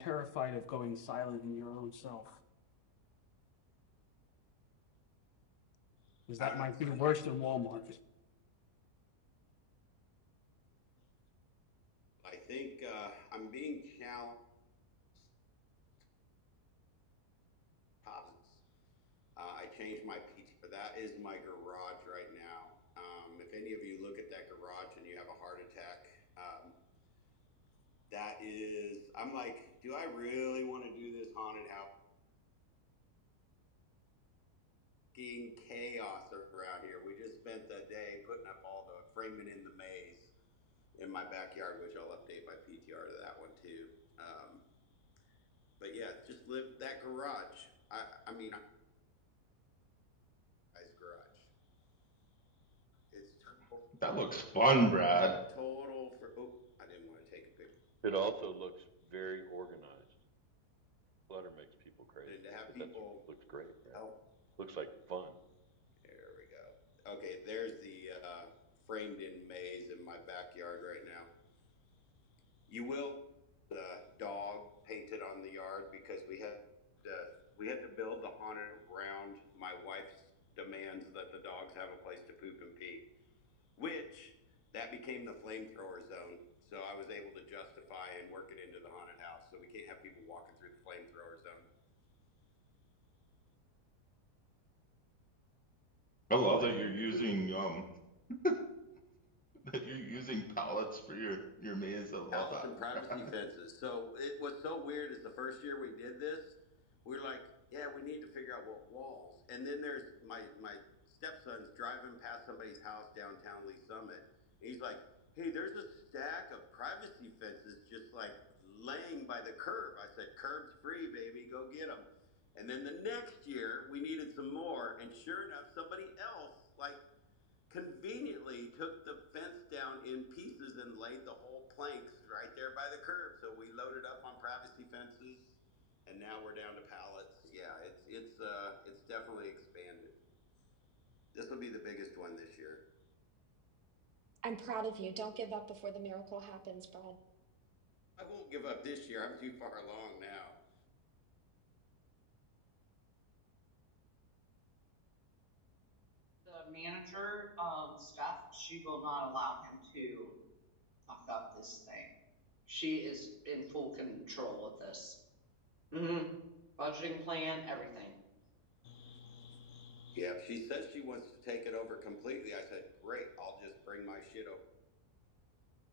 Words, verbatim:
terrified of going silent in your own self. Because that might be worse than Walmart. I think uh, I'm being challenged. Uh, I changed my P T, but that is my garage right now. Um, if any of you look at that garage and you have a heart attack, um, that is, I'm like, do I really want to do this haunted house? Being chaos around here. We just spent the day putting up all the framing in the maze in my backyard, which I'll update my P T R to that one too. Um, but yeah, just live that garage. I, I mean, guy's garage. It's total. That looks fun, Brad. Total for. Oh, I didn't want to take a picture. It also looks very organized. Clutter makes people crazy. And to have people looks great. Oh, looks like fun. There we go. Okay, there's the uh, framed-in maze in my backyard right now. You will the dog painted on the yard because we had to, we had to build the haunted around my wife's demands that the dogs have a place to poop and pee, which that became the flamethrower zone. So I was able to justify and work it into the haunted house. So we can't have people walking through the flamethrower zone. I love that you're using um that you're using pallets for your your maze. I love pallets that. And privacy fences. So it was so weird is the first year we did this, we were like, yeah, we need to figure out what walls. And then there's my my stepson's driving past somebody's house downtown Lee Summit. And he's like, hey, there's a stack of privacy fences just like laying by the curb. I said, curb's free, baby, go get them. And then the next year we needed some more, and sure enough, somebody else like conveniently took the fence down in pieces and laid the whole planks right there by the curb. So we loaded up on privacy fences, and now we're down to pallets. Yeah, it's it's uh it's definitely expanded. This will be the biggest one this year. I'm proud of you. Don't give up before the miracle happens, Brad. I won't give up this year. I'm too far along now. The manager um, stuff, she will not allow him to fuck up this thing. She is in full control of this. Mm-hmm. Budgeting plan, everything. Yeah, she says she wants to take it over completely. I said, great, I'll just bring my shit over.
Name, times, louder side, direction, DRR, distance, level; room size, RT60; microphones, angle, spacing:
voice 1, 0.0-2.2 6.3-8.0, left 9 dB, 85° left, 14 dB, 1.3 m, -37 dB
voice 2, 6.4-7.0 12.2-14.3 15.2-15.3 18.0-18.6 19.4-22.7 23.0-26.7 28.1-31.9 35.1-40.3 41.0-43.9 44.2-44.6 45.8-48.6 50.7-51.5 53.1-53.8 55.6-56.5 56.8-57.7 62.3-63.2 63.9-64.1 66.1-66.7 67.0-68.5 68.9-71.3 72.7-73.2 73.7-76.6 77.0-77.3 77.6-80.3 80.6-83.0 83.8-84.3 84.7-91.6 102.3-106.5 107.0-107.4 107.7-110.8 111.1-114.2 114.6-115.0 115.4-118.3 118.6-122.0 122.5-126.9 127.7-135.5 136.1-140.1 141.3-142.8 148.2-150.5 168.8-174.6, left 4 dB, 55° left, 6 dB, 1.3 m, -45 dB
voice 3, 54.0-55.4 96.3-97.8 98.4-98.5 99.7-102.6, right 2 dB, 5° left, 1 dB, 1.4 m, -33 dB
voice 4, 58.0-60.0 61.3-61.7 62.1-62.4 62.8-62.9 63.5-64.0 64.6-65.4 96.5-97.3, right 4 dB, 50° right, 10 dB, 0.5 m, -41 dB
voice 5, 144.4-147.2, right 6 dB, 70° right, 10 dB, 1.5 m, -42 dB
voice 6, 156.5-160.3 161.1-162.0 162.7-165.1 165.9-166.3 166.8-168.1, right 1 dB, 30° right, -4 dB, 2.8 m, -42 dB
18.5 x 6.9 x 4.5 m, 0.92 s
omnidirectional pair, 1.7 m